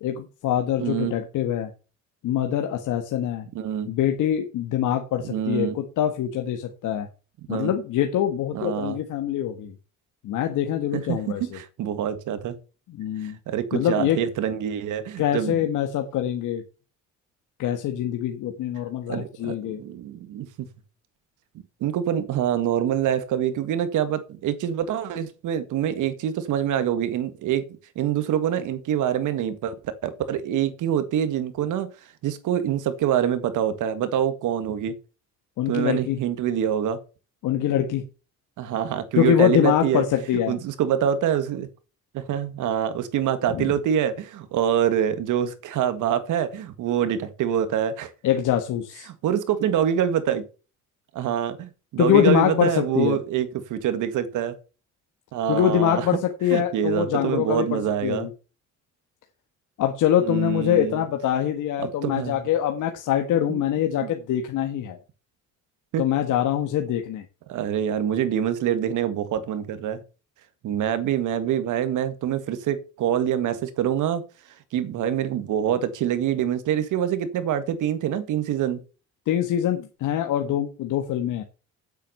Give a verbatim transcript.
एक फादर जो हम्म। डिटेक्टिव है, मदर असैसिन है, हम्म। बेटी दिमाग पढ़ सकती है, हम्म। कुत्ता फ्यूचर दे सकता है। हाँ। मतलब ये तो बहुत ही अतरंगी हाँ। फैमिली होगी। मैं देखना जरूर चाहूंगा इसे। बहुत ज्यादा। हम्म, अरे कुछ मतलब ये ज्यादा ही अतरंगी है। कैसे जब मैसअप करेंगे, कैसे जिंदगी अपनी नॉर्मल अरे लाइफ जिएंगे। अ- इनको पर हाँ नॉर्मल लाइफ का भी है, क्योंकि ना क्या बात एक चीज बताओ इसमें तुम्हें एक चीज तो समझ में आ गई होगी, इन एक इन दूसरों को ना इनके बारे में नहीं पता है, पर एक ही होती है जिनको ना जिसको इन सब के बारे में पता होता है, बताओ कौन होगी। उनकी तुम्हें मैंने लड़की, हिंट भी दिया होगा। उनकी लड़की, हाँ हाँ, क्योंकि क्योंकि वो वो टेलीपैथी दिमाग है। पढ़ सकती है। उस, उसको पता होता है उस, हाँ उसकी माँ कातिल होती है, और जो उसका बाप है वो डिटेक्टिव होता है। एक जासूस, और उसको अपने डॉगी का भी पता है। हाँ क्योंकि वो डॉगी का भी दिमाग पता पढ़ है, सकती है। वो एक फ्यूचर देख सकता है। क्योंकि वो दिमाग पढ़ हाँ सकती है ये तो वो सब तो तुम्हें जानवरों का भी बहुत पढ़ मजा सकती आएगा। होगी। अब चलो तुमने मुझे इतना हम्म। बता ही दिया है अब तो तो मैं मैं जाके, अब मैं एक्साइटेड हूँ, मैंने ये जाके देखना ही है। तो मैं जा रहा हूँ उसे देखने। अरे यार मुझे डीमन स्लेयर देखने का बहुत मन कर रहा है। मैं भी मैं भी भाई, मैं तुम्हें फिर से कॉल या मैसेज करूंगा कि भाई मेरे को बहुत अच्छी लगी डेमन स्लेयर। इसके वैसे कितने पार्ट थे? तीन थे ना, तीन सीजन? तीन सीजन हैं और दो दो फिल्में हैं।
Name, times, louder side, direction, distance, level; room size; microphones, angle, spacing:
voice 1, 0.0-1.7 2.2-3.5 3.9-7.1 7.5-9.7 10.2-11.6 12.9-13.4 13.7-14.2 15.2-16.6 17.6-19.8 35.6-36.2 37.4-38.0 39.1-40.6 43.5-43.7 48.2-49.1 52.0-53.2 55.5-58.3 59.8-65.0 66.0-67.2 79.3-81.4, left 10 dB, 85° left, 1.6 m, -24 dB
voice 2, 0.8-1.1 3.5-3.9 5.2-5.8 7.5-7.7 8.5-9.0 10.9-12.6 13.2-15.6 19.1-20.5 21.8-29.8 30.0-31.9 32.2-34.9 35.7-37.0 38.6-40.0 40.3-41.7 42.1-48.1 49.2-50.4 51.1-54.6 55.3-56.1 56.5-58.3 60.3-61.0 61.8-62.5 63.5-63.6 64.0-64.1 65.9-66.1 67.5-70.0 70.6-74.2 74.7-78.8, right 10 dB, 85° right, 2.0 m, -25 dB
9.2 x 8.3 x 5.7 m
cardioid pair, 90°, 30 cm